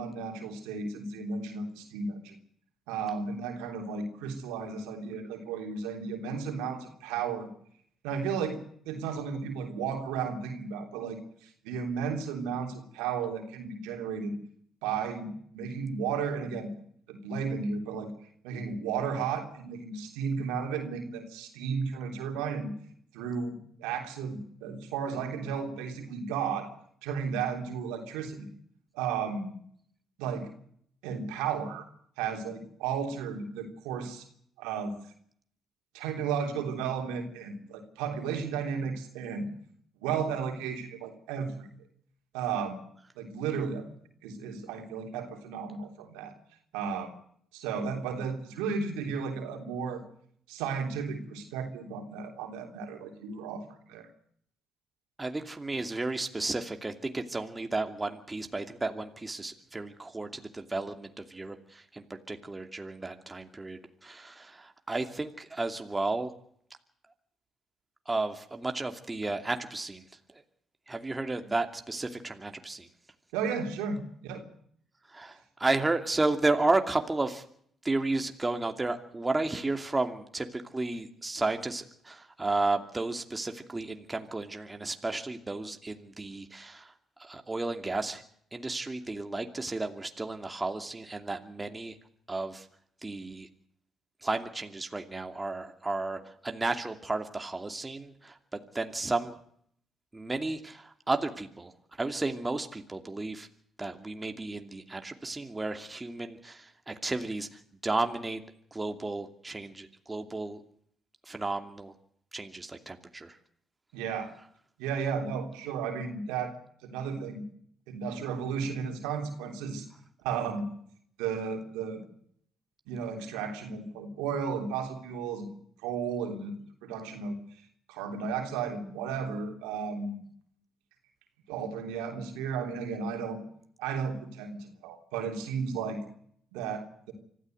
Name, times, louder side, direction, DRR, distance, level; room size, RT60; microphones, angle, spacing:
voice 1, 0.0-2.4 2.9-7.5 8.0-14.3 14.8-16.7 17.1-18.1 18.4-22.7 23.1-26.7 27.0-28.5 28.9-29.5 30.2-30.5 31.0-31.9 32.2-34.3 34.6-35.0 35.9-39.5 40.0-41.7 42.3-42.8 43.2-43.8 44.2-46.3 46.7-47.1 47.5-50.0 50.5-54.1 73.3-74.4 113.9-114.3 114.8-116.5 116.8-117.4 117.9-119.9 120.2-120.7 121.2-122.0 122.9-125.5 125.8-126.6 126.8-127.4 127.9-130.2 131.5-133.4 133.8-136.0 136.5-137.1, right 6 dB, 85° right, 4 dB, 3.4 m, -34 dB
voice 2, 55.2-66.3 68.1-70.4 70.9-72.9 75.1-77.4 77.8-86.9 87.2-88.2 88.5-92.0 92.3-92.7 93.0-93.5 94.2-99.3 100.1-103.5 103.8-108.4 108.7-110.6 111.3-111.9 112.3-113.4, right 2 dB, 20° right, 6 dB, 2.6 m, -33 dB
25.0 x 14.5 x 7.9 m, 0.64 s
supercardioid pair, 55°, 0 cm